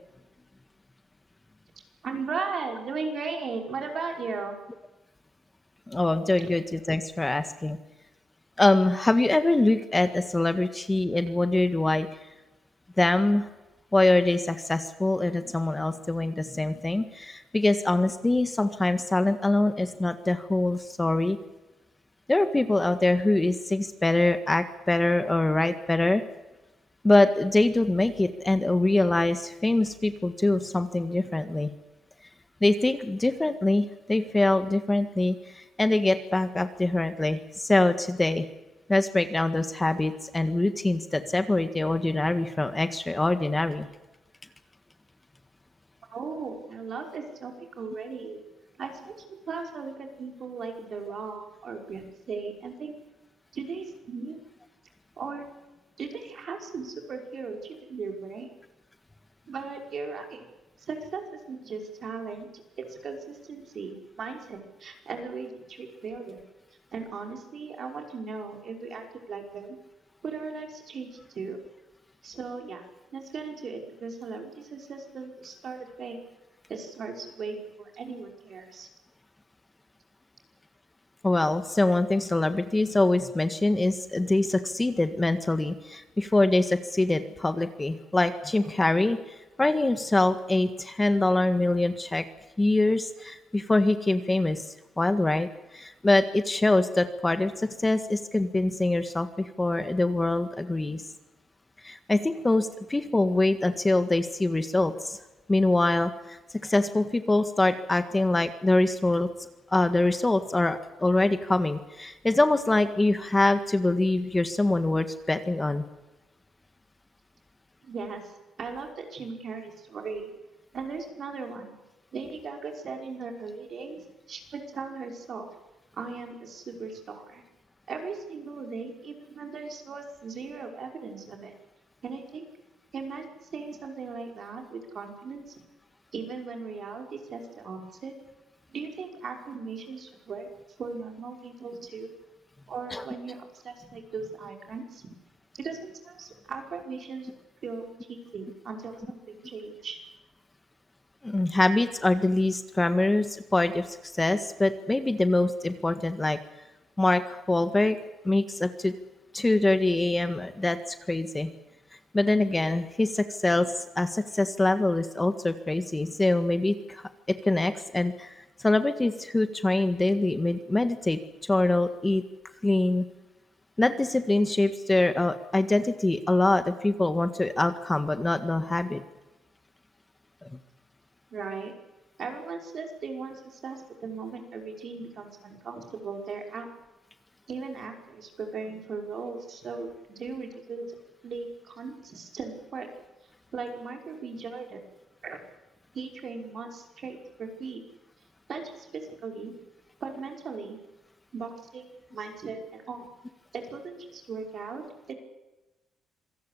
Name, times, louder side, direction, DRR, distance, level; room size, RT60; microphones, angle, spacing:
voice 1, 2.0-4.6 6.4-6.5 46.1-48.4 48.8-52.9 53.5-54.4 55.2-55.5 56.0-58.5 59.5-60.5 60.9-62.5 62.8-66.4 66.9-69.8 70.2-71.6 72.2-72.8 73.1-76.2 76.7-78.9 117.8-118.3 118.6-120.3 120.7-121.8 122.1-124.0 124.3-125.5 125.9-127.4 127.9-131.5 132.0-132.5 132.9-133.3 133.5-135.5 136.1-138.1 138.7-140.5 140.8-142.1 142.7-145.1 145.5-147.3 147.6-150.0 181.3-181.7 182.2-186.7 187.5-191.0 191.2-192.9 193.5-194.8 195.2-195.4 195.9-197.8 198.5-199.6 200.0-200.8 201.3-203.1 203.5-205.2, right 4 dB, 55° right, 3 dB, 5.5 m, -37 dB
voice 2, 5.9-7.8 8.6-12.1 13.0-13.5 13.9-21.4 22.3-26.2 27.0-31.7 32.6-38.4 38.9-43.9 81.2-89.2 89.6-92.2 92.6-94.6 95.0-95.5 95.7-101.0 101.8-105.2 105.5-109.3 109.7-115.8 142.9-143.0 151.2-156.4 157.0-158.0 158.2-158.9 159.3-161.5 162.1-163.7 163.9-167.0 167.4-171.2 171.5-172.2 172.6-173.0 173.8-179.0, left 2 dB, 15° left, 9 dB, 1.7 m, -24 dB
26.0 x 16.5 x 8.4 m, 1.1 s
cardioid pair, 90°, 0 cm